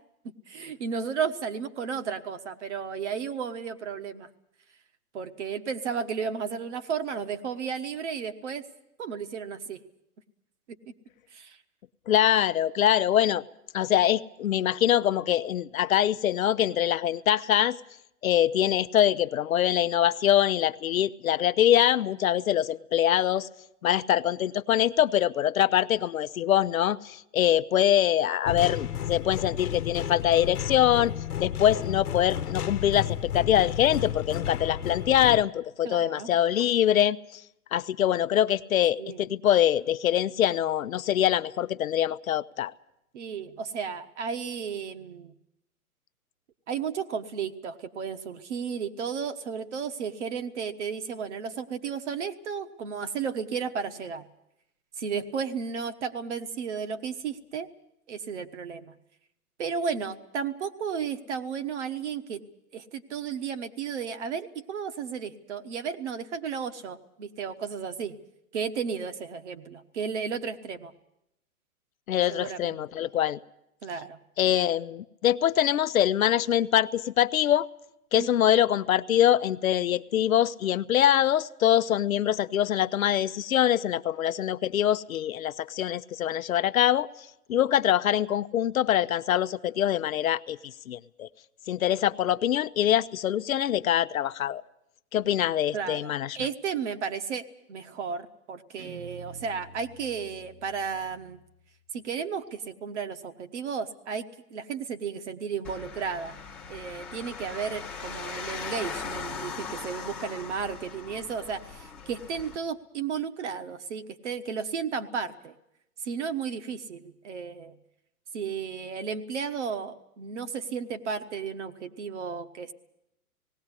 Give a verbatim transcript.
Y nosotros salimos con otra cosa, pero y ahí hubo medio problema, porque él pensaba que lo íbamos a hacer de una forma, nos dejó vía libre y después, ¿cómo lo hicieron así? Claro, claro, bueno, o sea, es, me imagino como que en- acá dice, ¿no? Que entre las ventajas eh, tiene esto de que promueven la innovación y la, activi- la creatividad, muchas veces los empleados van a estar contentos con esto, pero por otra parte, como decís vos, ¿no? Eh, puede haber, se pueden sentir que tienen falta de dirección, después no poder, no cumplir las expectativas del gerente porque nunca te las plantearon, porque fue todo Claro. demasiado libre. Así que bueno, creo que este, este Sí. tipo de, de gerencia no, no sería la mejor que tendríamos que adoptar. Y, o sea, hay, hay muchos conflictos que pueden surgir y todo, sobre todo si el gerente te dice, bueno, los objetivos son estos, como hacer lo que quieras para llegar. Si después no está convencido de lo que hiciste, ese es el problema. Pero bueno, tampoco está bueno alguien que esté todo el día metido de, a ver, ¿y cómo vas a hacer esto? Y a ver, no, deja que lo hago yo, ¿viste? O cosas así, que he tenido ese ejemplo, que es el, el otro extremo, El otro extremo, seguramente. tal cual. Claro. Eh, después tenemos el management participativo, que es un modelo compartido entre directivos y empleados. Todos son miembros activos en la toma de decisiones, en la formulación de objetivos y en las acciones que se van a llevar a cabo, y busca trabajar en conjunto para alcanzar los objetivos de manera eficiente. Se interesa por la opinión, ideas y soluciones de cada trabajador. ¿Qué opinas de este Claro, management? este me parece mejor porque, o sea, hay que, para, mm, si queremos que se cumplan los objetivos, hay que- la gente se tiene que sentir involucrada, eh, tiene que haber como el engagement, ¿viste? Que se busca en el marketing y eso, o sea, que estén todos involucrados, ¿sí? Que estén, que lo sientan parte, si no es muy difícil. eh, si el empleado no se siente parte de un objetivo que es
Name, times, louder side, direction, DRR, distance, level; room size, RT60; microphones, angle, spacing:
voice 1, 0.5-4.3 5.1-8.6 9.0-9.8 10.9-11.0 11.3-11.6 35.8-36.3 39.0-39.2 43.1-45.3 46.7-54.3 55.0-57.7 58.1-58.9 59.6-62.4 62.7-68.2 68.5-70.9 72.3-72.8 73.8-74.2 78.2-78.5 95.7-101.4 101.9-106.4 106.7-115.5 116.0-117.7 118.3-122.7, right 6 dB, 50° right, 9 dB, 1.3 m, -33 dB
voice 2, 12.1-13.4 13.7-17.8 18.2-23.5 23.8-31.1 31.4-37.4 37.7-42.7 72.1-73.4 74.4-77.7 78.1-87.1 87.5-90.6 90.9-91.3 91.7-94.6 95.1-96.4, left 11 dB, 65° left, 13 dB, 0.7 m, -24 dB
sound 1, 28.5-35.4, left 9 dB, 85° left, 1.1 m, -32 dB
Guitar, 98.8-102.0, right 4 dB, 90° right, 1.7 m, -48 dB
sound 2, 105.6-112.6, left 5 dB, 5° left, 0.9 m, -39 dB
18.5 x 16.5 x 9.8 m, 0.80 s
hypercardioid pair, 160°, 44 cm